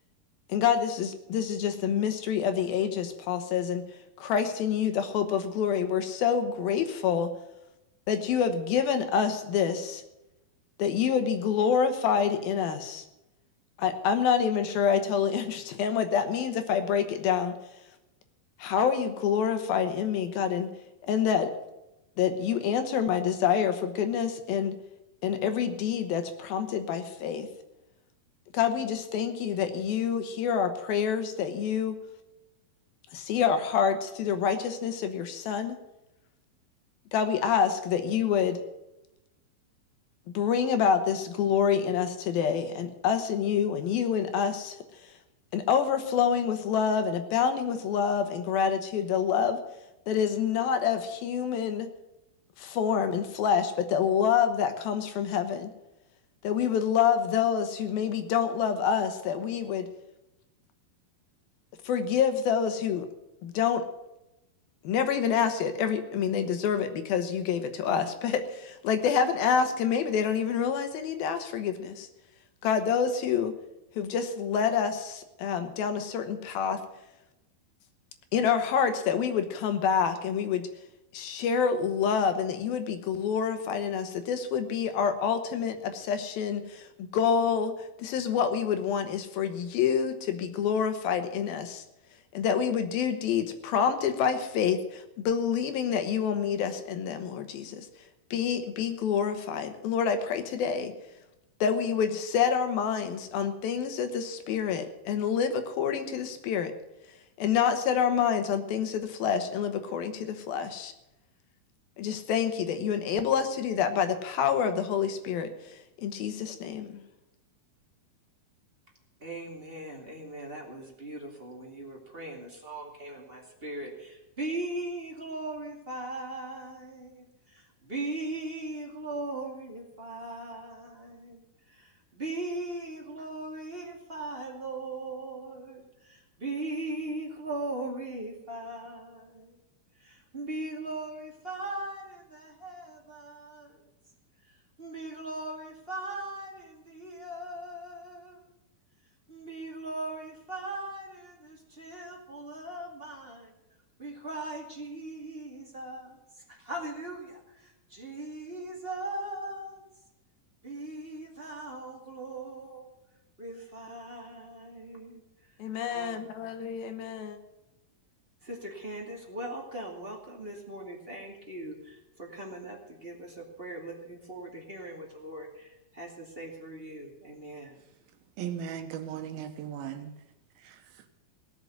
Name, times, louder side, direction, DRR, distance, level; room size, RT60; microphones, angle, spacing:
voice 1, 0.5-3.9 4.2-7.3 8.1-10.0 10.8-13.0 13.8-17.6 18.6-20.7 21.0-21.5 22.2-24.8 25.2-27.5 28.5-32.0 33.1-35.8 37.1-38.6 40.3-44.8 45.5-49.6 50.1-51.9 52.6-55.7 56.4-59.9 61.8-63.1 63.4-63.8 64.8-72.1 72.6-73.5 74.0-76.8 78.3-80.7 81.1-91.8 92.3-97.8 98.3-100.9 101.6-106.7 107.4-110.9 112.0-115.5 116.0-117.0 165.6-167.4, left 7 dB, 75° left, 8 dB, 3.0 m, -27 dB
voice 2, 119.2-139.6 140.0-143.8 144.4-148.5 149.3-153.6 154.0-159.8 160.6-162.9 163.4-165.5 165.8-166.5 168.4-177.8, right 2 dB, 20° right, 0 dB, 1.8 m, -39 dB
voice 3, 178.4-180.1 180.6-181.1, right 9 dB, 75° right, 7 dB, 3.0 m, -37 dB
17.5 x 6.6 x 9.4 m, 0.93 s
omnidirectional pair, 4.3 m